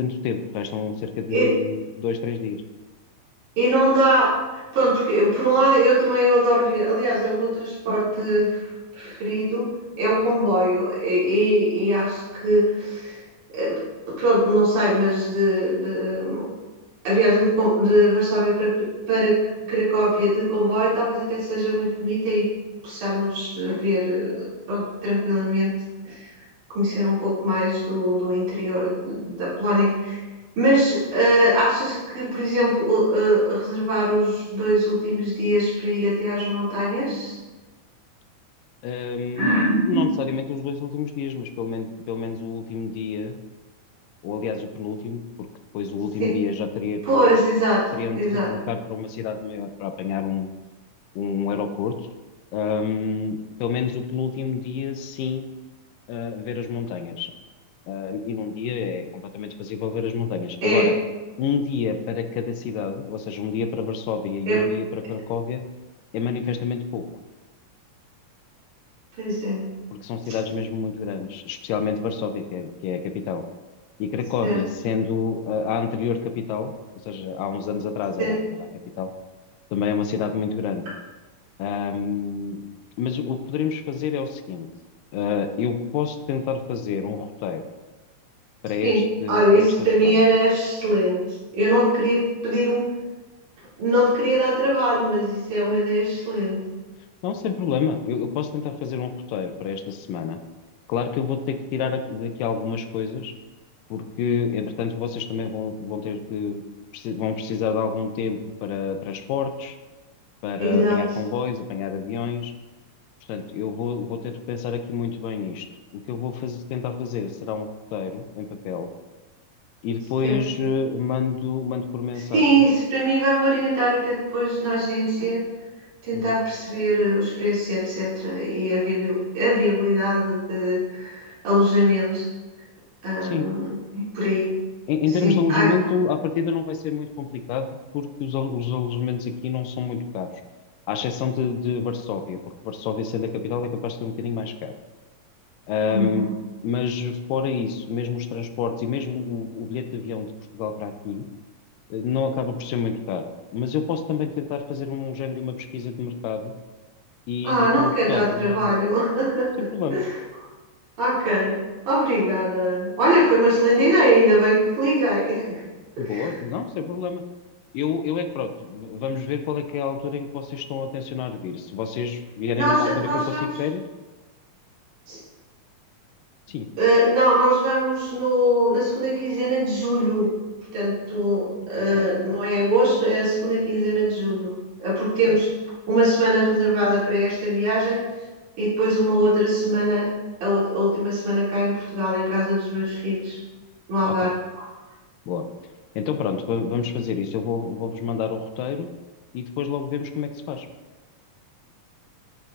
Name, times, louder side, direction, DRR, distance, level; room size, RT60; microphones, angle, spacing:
voice 1, 0.0-2.6 38.8-43.4 44.2-45.3 45.7-47.4 47.9-50.5 51.2-52.0 52.5-55.5 56.1-57.3 57.9-61.0 61.4-65.6 66.1-67.1 69.9-73.4 74.0-76.7 77.1-78.7 79.0-79.1 79.7-80.9 81.6-82.6 83.0-84.7 85.1-87.6 88.6-89.7 90.0-90.2 97.2-100.4 100.9-103.3 103.9-106.6 106.9-109.8 110.4-112.5 113.3-115.7 115.9-118.9 119.8-122.7 126.1-126.4 133.2-133.5 134.9-137.7 137.9-140.3 140.9-142.4 142.6-144.8 145.7-146.3 146.6-150.3 150.5-151.3 151.9-153.3 153.5-156.5 157.3-158.7 159.4-160.0 166.0-167.2 167.7-173.8 176.5-176.7 181.8-182.1 185.3-185.4 194.0-194.3 195.3-195.4 196.0-198.9 199.3-200.7, left 6 dB, 90° left, 8 dB, 2.2 m, -28 dB
voice 2, 3.6-8.6 8.9-9.7 10.0-13.2 13.5-13.8 14.2-16.5 17.0-19.4 19.7-22.5 22.8-25.7 26.0-26.3 26.7-30.2 30.6-37.4 39.3-40.0 46.2-46.3 47.0-47.8 48.1-48.5 60.6-60.9 64.5-64.6 69.2-69.6 74.4-74.6 78.2-78.3 88.8-89.0 89.3-92.9 93.8-96.6 110.6-111.0 120.2-120.4 122.3-125.4 126.0-132.3 133.0-134.5 135.2-135.7 145.9-146.3 157.4-160.1 161.0-161.6 161.9-165.6 166.0-166.3 172.5-173.5 175.1-175.2 176.8-180.3 180.7-184.5 184.8-185.5 185.9-188.0 188.6-190.1 190.4-193.4 193.9-194.3, equal, 65° right, -8 dB, 3.9 m, -21 dB
10.5 x 5.8 x 2.4 m, 1.2 s
omnidirectional pair, 3.8 m